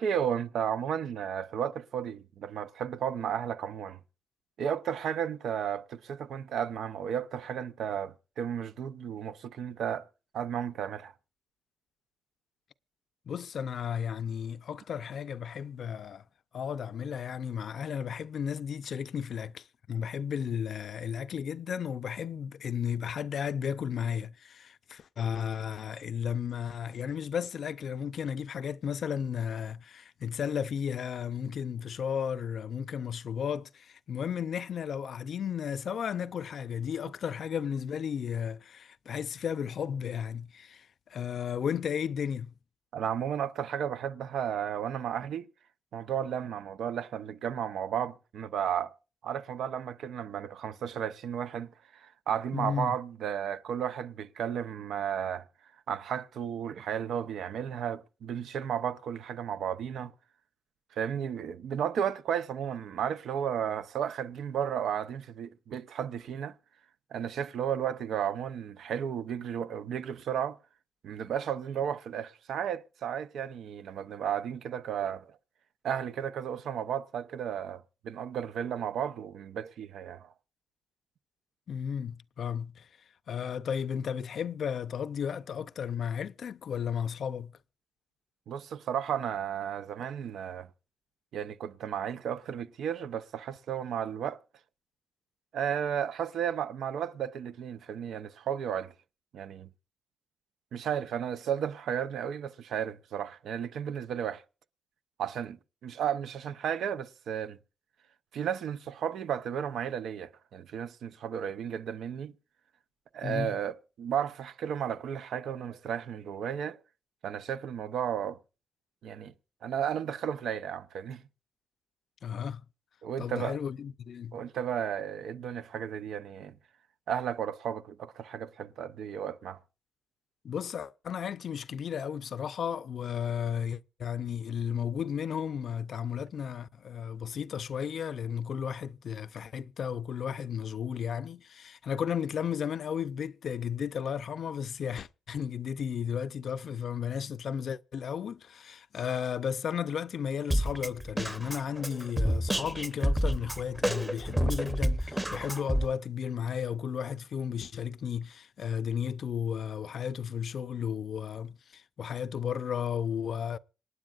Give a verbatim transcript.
اوكي، هو انت عموما آه، في الوقت الفاضي لما بتحب تقعد مع اهلك عموما، ايه اكتر حاجة انت بتبسطك وانت قاعد معاهم، او ايه اكتر حاجة انت بتبقى مشدود ومبسوط ان انت قاعد معاهم تعملها؟ بص، انا يعني اكتر حاجه بحب اقعد اعملها يعني مع اهلي. انا بحب الناس دي تشاركني في الاكل. انا بحب ال- الاكل جدا، وبحب ان يبقى حد قاعد بياكل معايا. فلما يعني مش بس الاكل، أنا ممكن اجيب حاجات مثلا آه، نتسلى فيها، ممكن فشار، ممكن مشروبات. المهم ان احنا لو قاعدين سوا ناكل حاجه. دي اكتر حاجه بالنسبه لي آه، بحس فيها بالحب يعني. آه، وانت ايه الدنيا؟ انا عموما اكتر حاجة بحبها وانا مع اهلي موضوع اللمة، موضوع اللي احنا بنتجمع مع بعض، نبقى عارف موضوع اللمة كده لما نبقى خمستاشر عشرين واحد قاعدين مع مم. بعض. آه، كل واحد بيتكلم آه، عن حاجته، الحياة اللي هو بيعملها، بنشير مع بعض كل حاجة مع بعضينا. فاهمني؟ بنقضي وقت كويس عموما، عارف اللي هو سواء خارجين بره او قاعدين في بي- بيت حد فينا. انا شايف اللي هو الوقت بيبقى عموما حلو وبيجري بيجري بسرعه. ما بنبقاش عاوزين نروح في الاخر. ساعات ساعات يعني لما بنبقى قاعدين كده كأهل كده كذا أسرة مع بعض، ساعات كده بنأجر فيلا مع بعض وبنبات فيها يعني. امم فاهم. آه طيب، انت بتحب تقضي وقت اكتر مع عيلتك ولا مع اصحابك؟ بص بصراحة أنا زمان آه، يعني كنت مع عيلتي أكتر بكتير، بس حاسس لو مع الوقت آه، حاسس ليا مع مع الوقت بقت الاتنين، فاهمني؟ يعني صحابي وعيلتي يعني. مش عارف، انا السؤال ده محيرني قوي، بس مش عارف بصراحه، يعني الاتنين بالنسبه لي واحد. عشان مش آه مش عشان حاجه، بس آه في ناس من صحابي بعتبرهم عيله ليا، يعني في ناس من صحابي قريبين جدا مني. امم أه بعرف احكي لهم على كل حاجه وانا مستريح من جوايا. فانا شايف الموضوع، يعني انا انا مدخلهم في العيله يا عم، فاهمني؟ اه، وانت طب ده حلو بقى جدا يعني. وانت بقى ايه الدنيا في حاجه زي دي يعني؟ اهلك ولا اصحابك اكتر حاجه بتحب تقضي وقت معاهم؟ بص، انا عيلتي مش كبيره قوي بصراحه، ويعني الموجود منهم تعاملاتنا آه، بسيطه شويه، لان كل واحد في حته وكل واحد مشغول يعني. احنا كنا بنتلم زمان قوي في بيت جدتي الله يرحمها، بس يعني جدتي دلوقتي توفت، فما بقناش نتلم زي الاول. آه بس انا دلوقتي ميال لاصحابي اكتر. يعني انا عندي آه، صحابي يمكن اكتر من اخواتي، يعني بيحبوني جدا، بيحبوا يقضوا وقت كبير معايا، وكل واحد فيهم بيشاركني آه دنيته آه، وحياته في الشغل و- وحياته بره.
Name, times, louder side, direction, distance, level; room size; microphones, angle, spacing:
voice 1, 0.0-4.0 4.6-10.1 10.3-11.1 42.9-45.5 45.9-48.9 49.2-55.5 55.9-60.1 60.9-66.5 67.1-70.6 71.0-75.3 75.8-80.3 88.5-90.7 91.3-94.4 95.5-98.9 99.3-99.7 100.7-104.4 105.2-107.6 108.3-112.3 113.1-116.8 117.2-118.4 119.0-119.3 119.6-121.2 123.0-123.6 124.3-126.6 127.1-129.6, right 8 dB, 85° right, 0.7 m, -33 dB
voice 2, 13.3-16.2 16.5-42.5 52.5-53.0 81.7-82.9 83.3-87.5 113.2-113.5 122.2-122.6 123.2-124.4 130.4-163.6, left 8 dB, 65° left, 0.5 m, -34 dB
Drum kit, 150.5-155.9, equal, 10° right, 0.8 m, -29 dB
26.5 x 9.6 x 2.4 m
cardioid pair, 110°, 0 cm